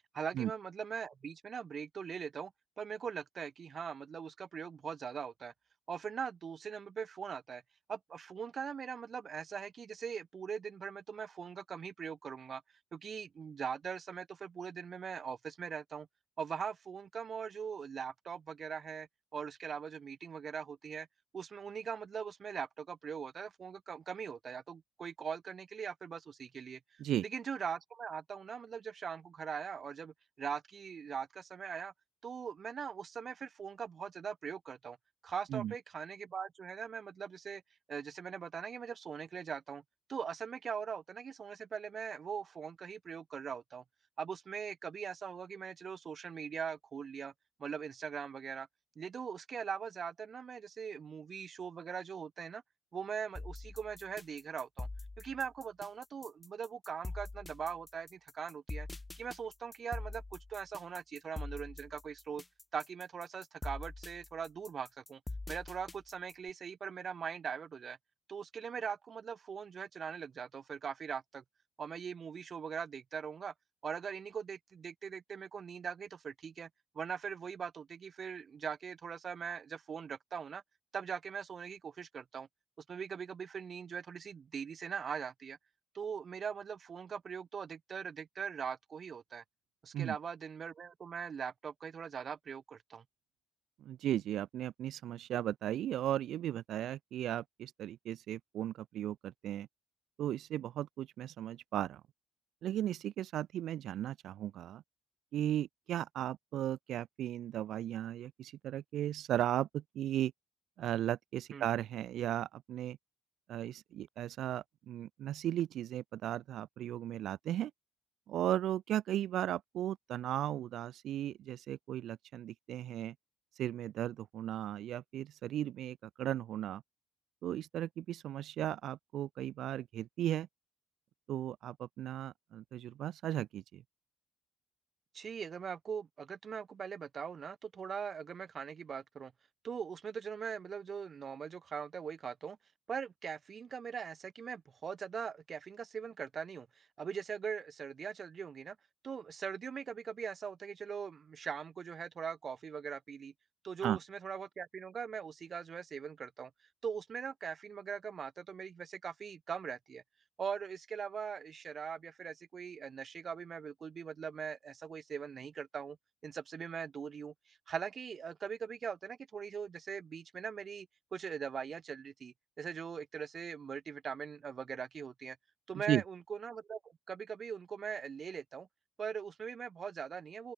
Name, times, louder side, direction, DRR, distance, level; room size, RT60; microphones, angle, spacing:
voice 1, 0.1-2.5 2.8-5.5 5.9-7.6 7.9-12.6 12.9-16.1 16.4-21.1 21.3-31.9 32.2-35.0 35.2-37.6 37.9-39.8 40.1-43.8 44.2-47.3 47.6-48.7 49.0-52.6 52.9-54.9 55.2-58.9 59.2-62.4 62.7-65.2 65.5-68.0 68.3-71.4 71.8-73.5 73.8-76.7 76.9-80.6 80.9-82.5 82.9-85.6 85.9-89.4 89.8-93.0 111.5-111.6 135.1-139.3 139.6-142.6 142.9-148.8 149.0-153.3 153.6-156.5 156.8-160.0 160.4-166.0 166.2-175.4 175.7-176.8 177.1-178.7 179.0-180.5, right 7 dB, 50° right, 1.0 m, -41 dB
sound 1, 53.3-66.5, left 2 dB, 20° left, 0.6 m, -44 dB
voice 2, 93.8-99.7 100.2-102.0 102.6-104.8 105.3-110.3 110.8-113.0 113.5-117.7 118.3-123.1 123.5-126.8 127.4-130.5 131.3-133.8 153.8-154.0 175.7-176.0, right 12 dB, 75° right, 0.8 m, -36 dB
open air
cardioid pair, 90°, 0 cm